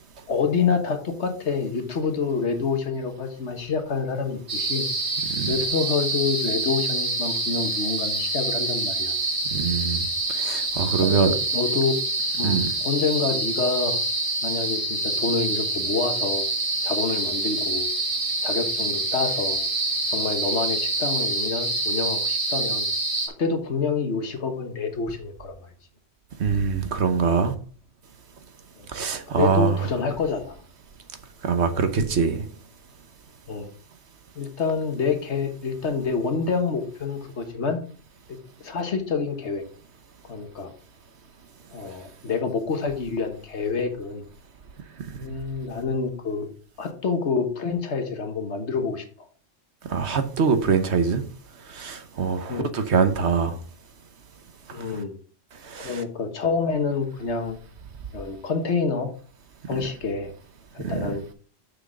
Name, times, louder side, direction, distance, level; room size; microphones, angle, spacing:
voice 1, 0.3-4.9 5.5-9.2 11.0-12.0 12.4-14.0 14.4-16.5 16.8-17.9 18.4-19.6 20.1-22.8 23.4-25.5 28.8-28.9 29.4-30.6 33.5-33.7 34.3-37.8 38.3-39.6 40.3-40.7 41.7-44.2 45.2-46.5 46.8-49.3 52.5-52.7 54.7-55.2 55.8-57.6 58.1-59.1 59.7-60.3 60.7-61.2, left 5 dB, 65° left, 1.5 m, -27 dB
sound 1, 4.5-23.3, right 2 dB, 85° right, 3.0 m, -26 dB
voice 2, 9.5-10.0 10.3-11.3 12.4-12.7 26.4-27.5 28.9-29.8 31.4-32.5 49.9-51.2 51.7-53.6 55.7-56.0 59.7-59.9 60.8-61.1, right 5 dB, 60° right, 1.2 m, -23 dB
6.6 x 6.2 x 4.9 m
omnidirectional pair, 1.3 m